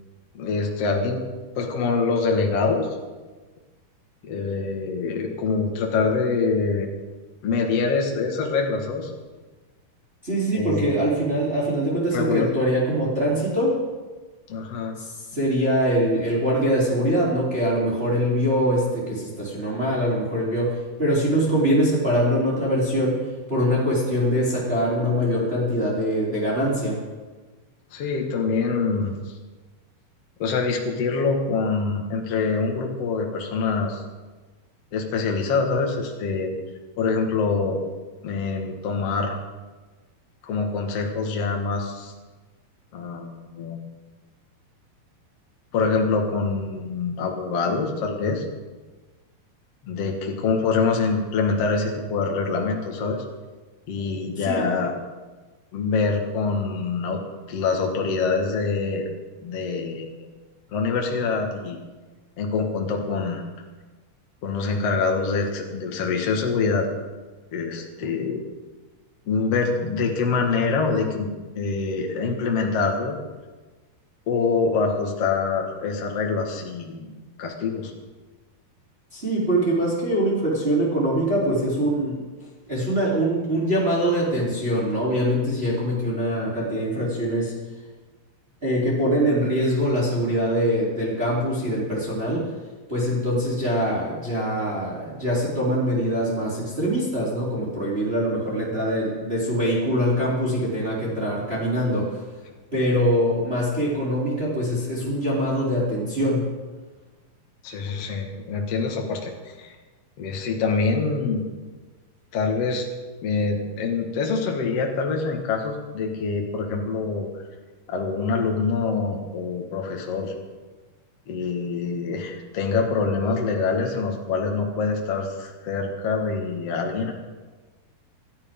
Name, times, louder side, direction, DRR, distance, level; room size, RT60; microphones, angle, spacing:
voice 1, 0.3-1.2 1.6-2.9 4.2-6.9 7.4-9.1 10.5-10.9 12.1-12.5 14.5-14.9 27.9-29.3 30.4-34.0 34.9-36.5 37.0-37.8 38.2-39.3 40.4-42.1 42.9-43.8 45.7-48.4 49.8-53.2 53.9-54.9 55.7-57.2 57.5-59.1 59.4-60.3 60.7-61.8 62.4-63.4 64.4-66.9 67.5-68.4 69.3-71.3 71.6-73.2 74.3-77.1 77.4-77.9 107.6-109.8 110.2-111.4 112.3-112.9 113.2-117.3 117.9-120.3 121.3-127.1, left 4 dB, 45° left, 1 dB, 2.4 m, -25 dB
voice 2, 10.2-13.8 15.0-27.0 54.5-54.7 79.1-82.2 82.7-87.5 88.6-92.5 92.9-102.2 102.7-106.5, equal, 15° right, -6 dB, 3.4 m, -23 dB
27.0 x 12.0 x 3.8 m, 1.3 s
omnidirectional pair, 4.5 m